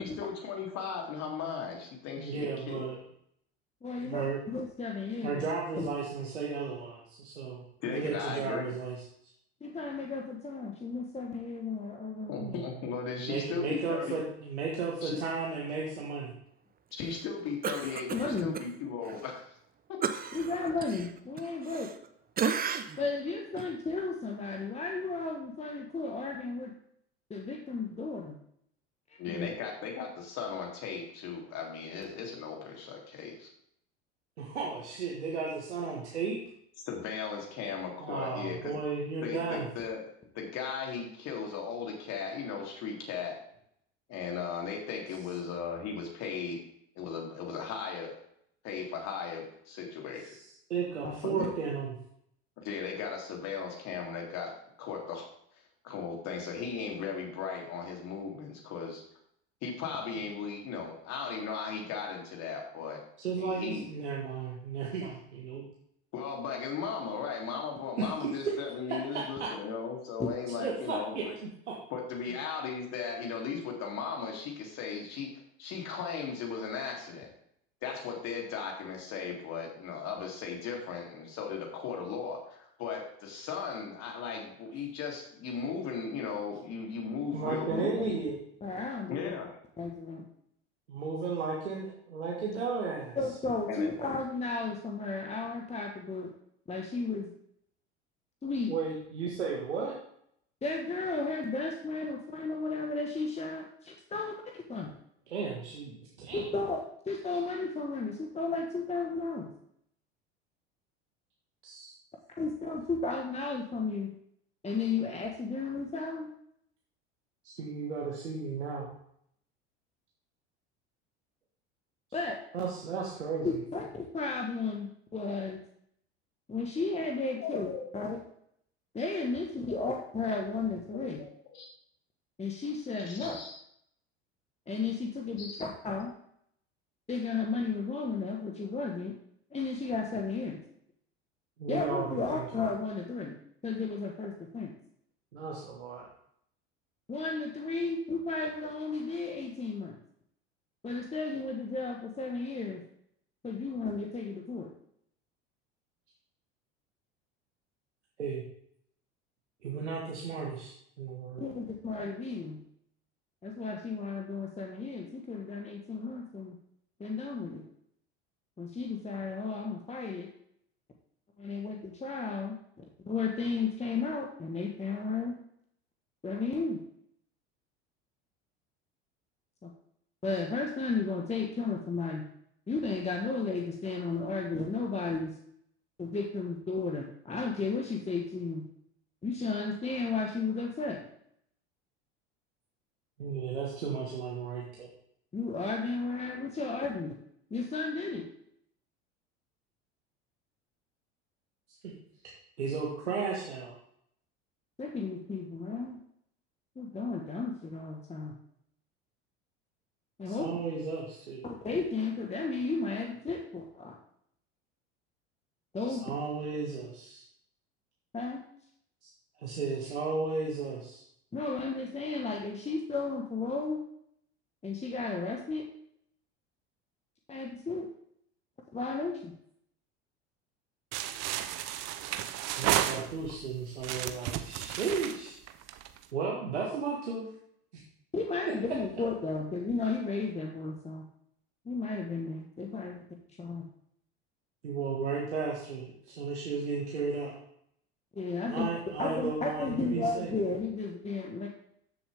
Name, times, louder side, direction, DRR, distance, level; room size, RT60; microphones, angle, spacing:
voice 1, 0.0-2.8 7.8-8.7 12.3-14.2 15.0-15.2 16.9-19.4 29.2-33.5 36.9-38.8 39.2-40.0 40.4-43.4 44.1-46.6 47.0-48.1 48.6-50.3 51.2-51.5 52.6-55.3 55.8-59.0 59.6-63.0 63.4-63.9 66.1-71.4 71.9-75.3 75.6-77.3 77.8-88.2 89.1-89.5 93.7-93.9 127.4-127.8 130.9-131.0 131.5-131.7 133.1-133.5 135.4-135.6, left 6 dB, 50° left, 0 dB, 3.6 m, -37 dB
voice 2, 2.2-3.0 4.0-4.4 5.2-9.0 9.2-9.3 12.4-12.6 13.1-16.3 34.4-36.4 38.0-39.7 50.2-51.9 63.2-65.6 68.0-68.1 68.9-69.5 70.5-71.8 87.3-88.4 90.9-93.2 98.7-99.9 105.3-106.5 111.6-111.9 117.4-118.9 122.5-123.6 141.6-142.5 145.3-146.1 158.2-158.4 159.6-161.5 193.2-194.9 201.8-201.9 202.6-203.7 210.3-211.4 215.9-217.2 219.0-219.1 219.4-221.0 232.6-235.4 236.1-237.3 237.7-237.8 244.6-247.3 248.5-250.3, right 5 dB, 85° right, -3 dB, 2.0 m, -34 dB
voice 3, 3.8-5.4 5.8-5.9 9.6-12.6 18.1-18.5 20.3-21.9 23.0-26.7 27.3-28.4 29.1-29.5 51.0-51.5 70.2-70.3 87.7-88.1 88.6-89.3 89.8-90.2 93.1-96.3 96.7-97.3 98.4-98.7 100.6-104.9 106.3-109.5 112.4-114.1 114.6-116.3 122.1-122.4 123.4-125.6 126.5-127.7 127.9-128.2 128.9-131.2 132.4-133.4 134.7-136.1 137.1-139.2 139.5-140.6 141.7-143.4 143.6-144.7 147.1-149.9 150.8-152.8 153.4-154.7 161.4-162.6 163.4-166.6 167.0-167.7 168.6-170.3 171.4-172.6 173.1-175.4 176.2-176.8 179.6-179.7 180.2-182.3 182.7-185.3 186.0-188.7 189.2-191.0 195.3-197.1 197.5-198.3 204.8-206.0 206.7-208.3 210.2-210.5 211.4-214.0 215.7-216.0 218.1-218.4 221.3-223.8 224.6-225.6 227.3-227.9 228.7-229.3 238.1-241.1 241.6-243.0 243.4-243.7 248.1-248.7 249.0-251.5, left 4 dB, 20° left, 1 dB, 1.6 m, -34 dB
Cough, 17.6-18.7 19.1-19.2 20.0-22.1 22.4-23.1 23.6-23.7, right 6 dB, 25° right, 1.0 m, -33 dB
sound 1, 230.9-233.4 233.8-236.0, right 12 dB, 50° right, 1.0 m, -32 dB
14.0 x 7.3 x 3.7 m, 0.69 s
hypercardioid pair, 80°, 34 cm